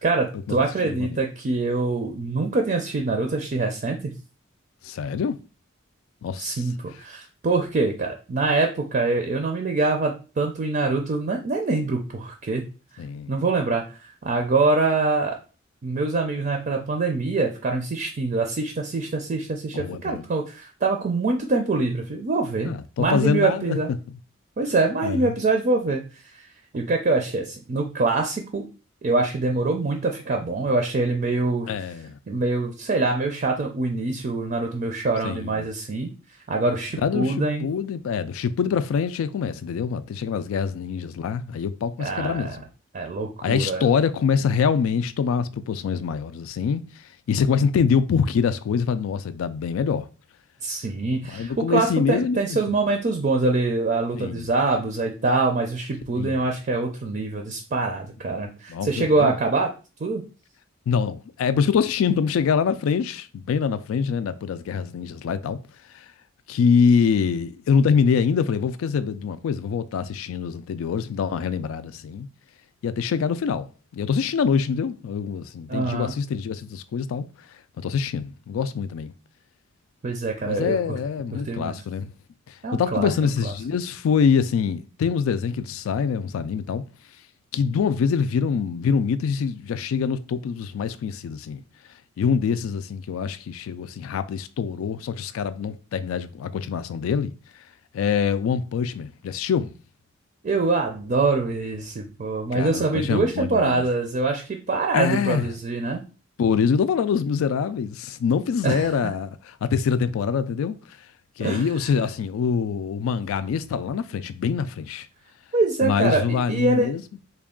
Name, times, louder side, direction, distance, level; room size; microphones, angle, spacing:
voice 1, 0.0-4.1 6.4-12.7 13.3-15.4 15.8-22.7 23.0-23.9 24.6-26.4 26.7-28.6 29.0-31.7 32.3-36.1 36.5-37.7 42.0-42.6 42.9-43.9 50.6-59.7 60.0-60.2 75.7-76.1 80.0-81.0 81.3-81.7 82.6-83.1 83.4-83.5 100.4-106.0 108.6-109.1 111.4-112.0 115.5-116.9, right 3 dB, 40° right, 0.4 m, -24 dB
voice 2, 0.8-1.2 4.8-5.4 6.2-6.7 13.0-13.3 19.8-20.2 22.6-23.8 25.0-25.3 31.7-32.2 35.2-35.7 37.0-42.6 43.4-50.1 51.3-52.4 54.1-54.5 56.2-56.5 58.7-59.3 60.9-65.6 65.9-66.1 66.5-72.3 72.8-73.7 73.9-77.3 77.8-79.1 80.4-82.1 82.5-86.8 87.5-91.6 92.2-97.3 97.9-99.7 102.5-103.8 104.9-105.5 106.4-111.0 111.4-115.1 115.8-117.0, left 6 dB, 85° left, 0.3 m, -25 dB
3.3 x 2.3 x 3.6 m
head